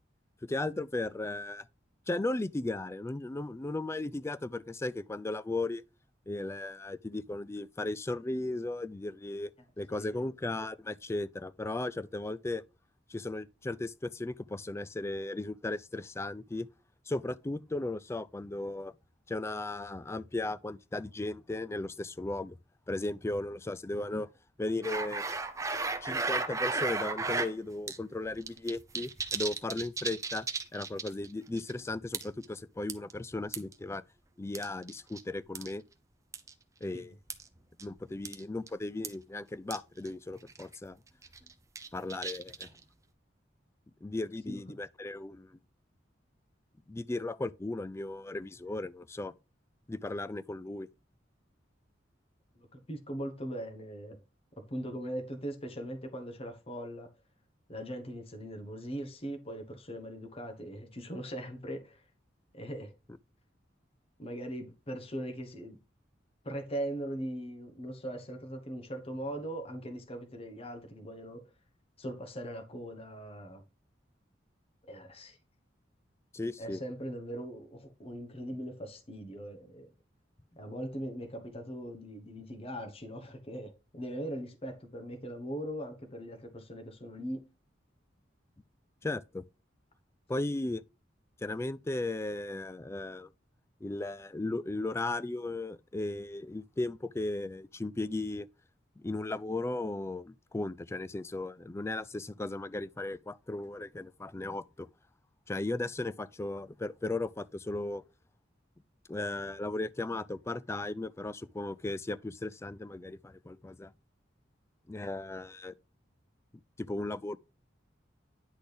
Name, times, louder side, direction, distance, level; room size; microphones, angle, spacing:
voice 1, 0.4-1.7 2.1-5.8 6.3-9.5 9.8-12.6 13.1-16.7 17.1-18.9 19.3-22.6 22.9-24.3 24.6-25.2 26.0-30.5 30.7-34.0 34.4-35.8 36.8-37.1 37.8-41.0 41.9-42.7 44.0-45.6 46.9-49.3 49.9-50.9 76.3-76.8 89.0-89.4 90.3-90.8 91.4-93.3 93.8-98.5 99.0-104.9 105.5-108.0 109.1-113.9 114.9-115.7 116.8-117.4, left 2 dB, 15° left, 0.3 m, -36 dB
voice 2, 9.9-10.3 36.9-37.0 44.4-44.6 52.5-54.2 54.6-57.1 57.7-62.0 62.5-62.9 64.2-65.8 66.4-71.5 72.0-73.6 74.9-75.4 76.6-79.9 80.6-87.5, equal, 30° left, 1.1 m, -40 dB
sound 1, 24.8-27.5 27.9-28.0 28.3-31.3 31.6-31.7 32.1-32.5 32.9-33.7 34.5-35.2 35.6-35.7 36.3-36.5 37.3-37.4 37.8-37.9 38.3-38.4 38.7-38.8 39.0-39.1 39.7-39.8 40.1-40.2 40.5-40.7 41.2-42.8, right 3 dB, 15° right, 0.7 m, -34 dB
9.9 x 4.1 x 3.4 m
head